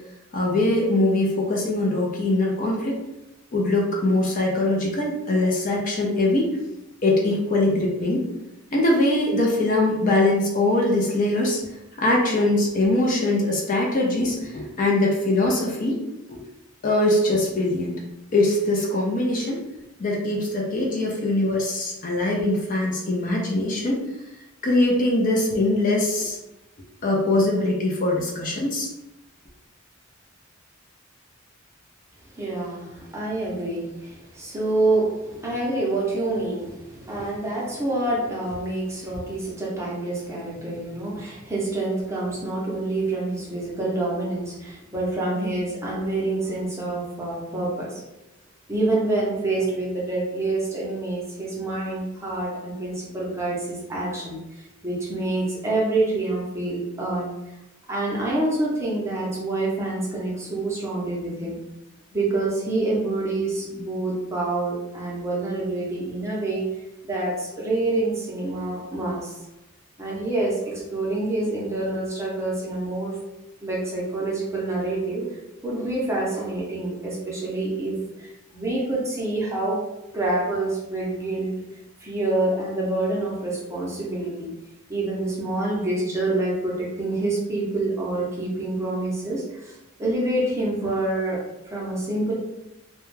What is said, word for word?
A way movie focusing on Rocky inner conflict would look more psychological, less action heavy, yet equally gripping. And the way the film balances all these layers actions, emotions, strategies, and that philosophy uh, is just brilliant. It's this combination that keeps the K G F universe alive in fans' imagination, creating this endless uh, possibility for discussions. Yeah, I agree. So I agree what you mean, and that's what uh, makes Rocky such a timeless character. You know, his strength comes not only from his physical dominance, but from his unwavering sense of uh, purpose. Even when faced with the deadliest enemies, his mind, heart, and principle guides his action, which makes every triumph feel earned. And I also think that's why fans connect so strongly with him, because he embodies both power and vulnerability in a way that's rare in cinema mass. And yes, exploring his internal struggles in a more like psychological narrative would be fascinating, especially if we could see how grapples with guilt, fear, and the burden of responsibility. Even the small gesture like protecting his people or keeping promises elevate him for, from a simple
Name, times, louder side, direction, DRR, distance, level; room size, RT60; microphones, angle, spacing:
voice 1, 0.3-3.0 3.5-6.6 7.0-8.2 8.7-11.6 12.0-16.0 16.3-16.4 16.8-18.0 18.3-19.6 20.0-24.0 24.6-26.4 27.0-28.9, left 2 dB, 40° left, -2 dB, 0.4 m, -22 dB
voice 2, 32.4-48.0 48.7-57.3 57.9-61.6 62.1-66.7 67.0-69.4 70.0-73.2 73.6-75.3 75.6-79.8 80.1-81.5 82.0-84.5 84.9-92.3, right 2 dB, 15° right, -5 dB, 0.6 m, -27 dB
2.2 x 2.1 x 3.1 m, 0.96 s
head